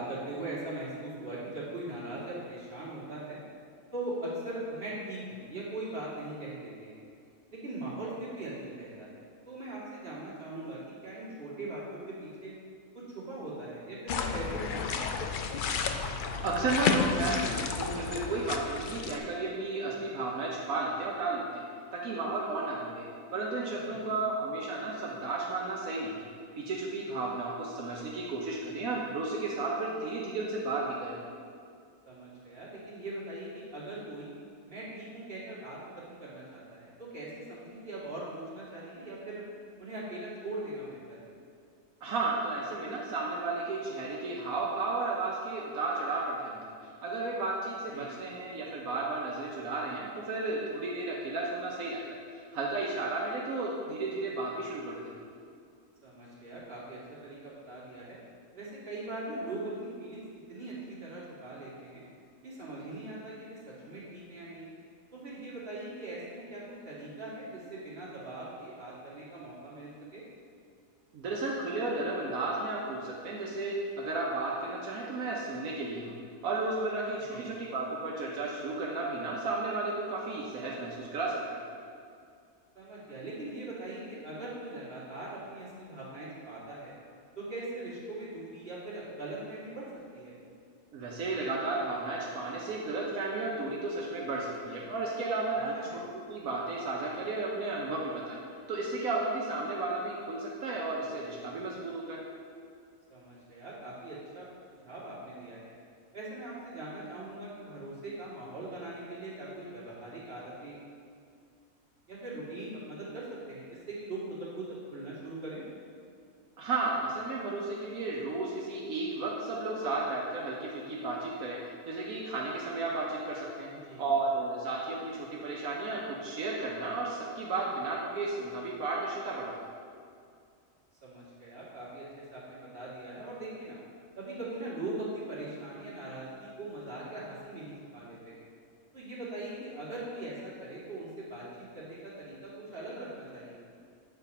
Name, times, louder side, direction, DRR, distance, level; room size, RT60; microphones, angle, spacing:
voice 1, 0.0-3.4 3.9-7.0 7.5-9.2 9.4-12.5 12.9-15.5 23.9-24.1 32.0-34.3 34.6-39.4 39.8-41.3 47.9-48.1 56.0-58.2 58.5-60.2 60.5-62.0 62.4-64.7 65.1-70.2 77.3-77.5 82.7-87.0 87.4-90.4 95.5-96.0 103.1-104.5 104.8-105.7 106.1-110.8 112.1-115.6 123.7-124.0 131.0-133.8 134.2-138.4 138.9-143.6, right 2 dB, 40° right, -8 dB, 2.4 m, -41 dB
sound 1, 14.1-19.2, left 5 dB, 80° left, 0.4 m, -32 dB
voice 2, 16.4-21.6 21.9-23.0 23.3-26.3 26.6-31.2 42.0-46.7 47.0-55.1 71.1-76.1 76.4-81.6 90.9-95.7 96.3-98.4 98.7-102.2 116.6-121.6 121.9-123.7 124.0-129.6, right 3 dB, 85° right, -3 dB, 1.3 m, -33 dB
8.1 x 4.4 x 5.4 m, 2.3 s
omnidirectional pair, 1.5 m